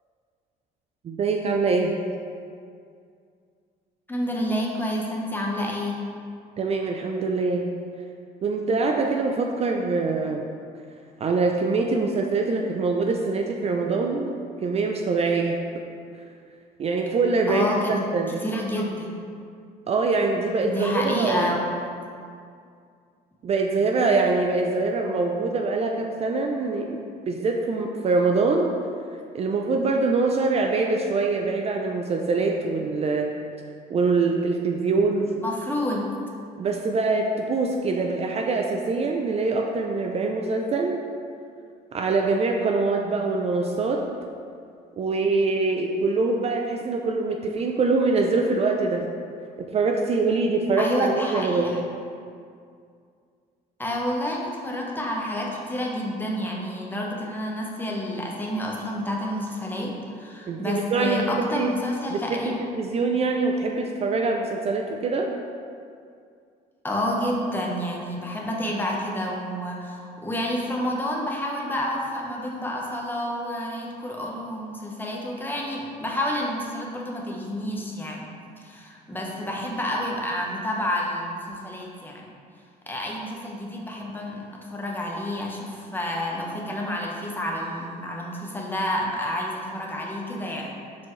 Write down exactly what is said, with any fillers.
ازيك عاملة ايه؟ الحمد لله كويسة، انتي عاملة ايه؟ تمام الحمد لله. كنت قاعدة كده بفكر آه، على كمية المسلسلات اللي كانت موجودة السنة دي في رمضان. كمية مش طبيعية. يعني فوق الأربعين اه كانت مسلسل. كتيرة جدا. اه يعني دي بقت دي ظاهرة. حقيقة. بقت ظاهرة يعني بقت ظاهرة موجودة بقالها كام سنة إن- بالذات في في رمضان. اللي المفروض برضو ان هو شهر عبادة شوية بعيد عن المسلسلات وال... والتلفزيون. مفروض. بس بقت طقوس كده، بقى حاجة أساسية نلاقي أكتر من أربعين مسلسل على جميع القنوات بقى والمنصات. وكلهم بقى تحس ان كلهم متفقين، كلهم ينزلوا في الوقت ده. اتفرجتي قولي لي اتفرجتي ايوه على دي ايه في رمضان؟ حقيقة. آه والله انا اتفرجت على حاجات كتيرة جدا، يعني لدرجة ان انا ناسية الاسامي اصلا بتاعت المسلسلات. انت من بس النوع اللي آه اكتر بتحبي مسلسل بتحبي تقريبا. التلفزيون يعني وبتحبي تتفرجي على المسلسلات وكده؟ اه جدا، يعني بحب اتابع كده و... ويعني في رمضان بحاول بقى اوفق ما بين بقى صلاة وقراية قرآن ومسلسلات وكده، يعني بحاول ان المسلسلات برضو ما تلهينيش يعني. بس بحب قوي ابقى متابعة المسلسلات يعني. آه، اي مسلسل جديد بحب أن اتفرج عليه، اشوف آه، لو في كلام على الفيس على ال- على المسلسل ده ابقى عايزة اتفرج عليه كده يعني.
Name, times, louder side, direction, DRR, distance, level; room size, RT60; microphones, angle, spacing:
voice 1, 1.0-1.9 6.6-7.7 8.4-10.4 11.2-14.3 14.6-15.6 16.8-18.4 19.9-21.5 23.4-27.0 27.3-28.7 29.3-33.3 33.9-35.3 36.6-41.0 41.9-44.0 45.0-49.1 49.7-51.7 60.5-61.7 62.1-65.3, right 3 dB, 40° right, 2 dB, 0.5 m, -24 dB
voice 2, 4.1-6.0 17.5-19.1 20.6-21.8 35.4-36.1 50.8-51.8 53.8-62.6 66.8-78.3 78.6-82.2 82.9-90.7, left 1 dB, 10° left, -2 dB, 0.9 m, -29 dB
7.1 x 4.4 x 3.2 m, 2.3 s
cardioid pair, 110°, 17 cm